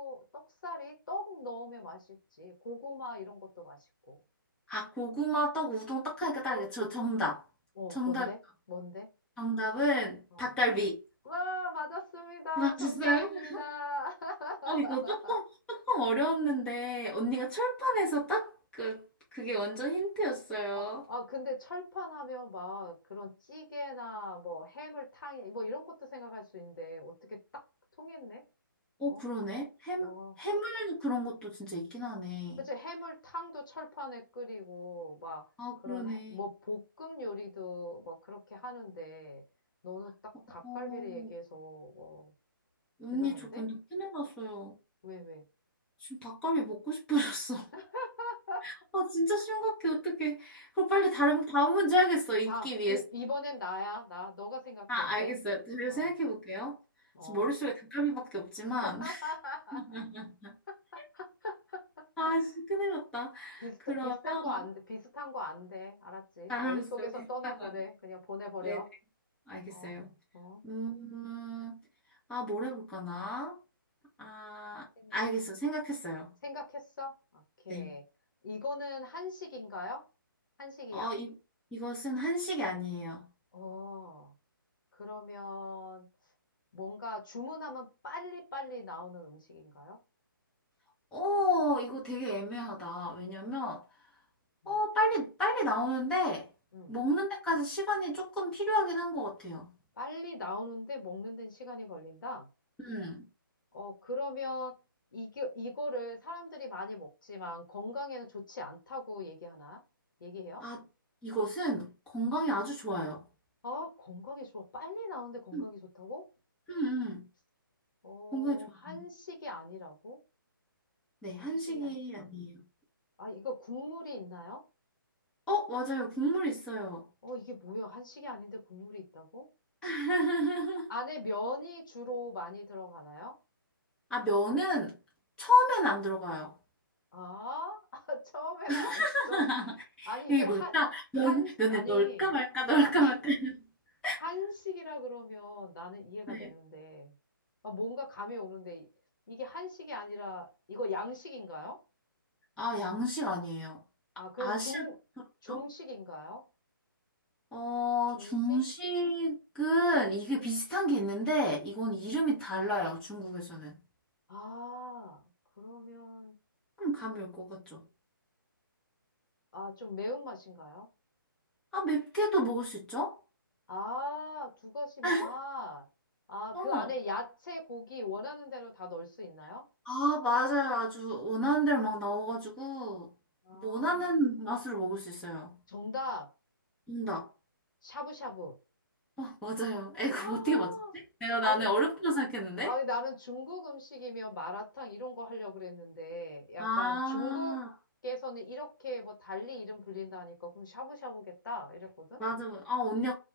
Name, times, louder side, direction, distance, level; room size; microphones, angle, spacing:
voice 1, 0.0-3.8 4.1-4.2 7.8-8.4 8.7-9.1 10.3-10.5 11.2-15.3 20.7-27.6 28.0-28.4 29.1-29.2 30.0-30.4 32.6-35.4 35.8-39.4 39.8-42.3 43.1-43.6 45.0-45.5 47.7-48.7 50.9-51.0 52.5-55.3 55.9-56.1 57.1-57.5 58.6-59.8 60.7-60.8 61.1-62.5 63.6-68.9 69.7-69.9 70.3-70.6 74.2-74.3 75.0-75.1 76.4-78.0 78.4-80.0 80.6-81.1 83.5-84.3 84.9-86.1 86.7-90.0 94.6-94.7 96.7-97.0 100.0-102.5 103.7-104.8 105.1-109.8 110.2-110.7 113.6-116.2 118.0-120.2 121.4-121.9 123.2-124.6 127.2-129.5 130.9-133.4 137.1-139.5 140.1-140.7 141.2-142.3 142.7-143.1 144.2-147.1 147.6-148.9 149.3-151.8 154.2-154.9 155.4-156.4 158.2-158.6 164.3-165.3 165.6-166.3 169.5-170.9 173.7-175.9 176.3-179.7 183.4-184.0 185.7-186.3 187.8-188.6 190.1-190.9 191.4-191.7 192.7-197.6 198.0-202.2, left 2 dB, 60° left, 1.0 m, -40 dB
voice 2, 4.7-7.4 7.9-8.3 9.4-10.9 12.6-13.6 14.7-15.4 15.7-19.0 19.3-21.0 29.0-32.6 35.6-36.4 40.6-41.3 43.0-44.7 46.1-47.7 48.6-53.0 54.9-56.8 57.3-59.2 59.7-60.5 62.2-64.6 66.5-67.1 67.4-67.7 68.6-68.8 69.5-70.1 70.6-71.8 72.3-73.6 74.2-76.3 77.7-77.9 80.9-81.3 81.7-83.3 91.1-93.8 94.7-96.5 96.9-99.7 102.8-103.3 110.6-110.8 111.2-113.2 115.5-115.7 116.7-117.2 118.3-119.0 121.2-122.6 125.5-127.1 129.8-130.9 134.1-135.0 135.4-136.5 138.7-143.6 144.0-144.2 146.3-146.5 152.6-153.8 154.4-154.9 155.5-155.6 157.5-163.8 166.8-167.8 171.7-173.2 175.0-175.3 176.5-176.9 179.9-183.1 183.6-185.6 186.9-187.3 189.2-190.7 191.2-192.7 196.6-197.7 202.2-203.1, equal, 5° left, 0.7 m, -31 dB
2.3 x 2.3 x 3.0 m
figure-of-eight pair, 145°, 12 cm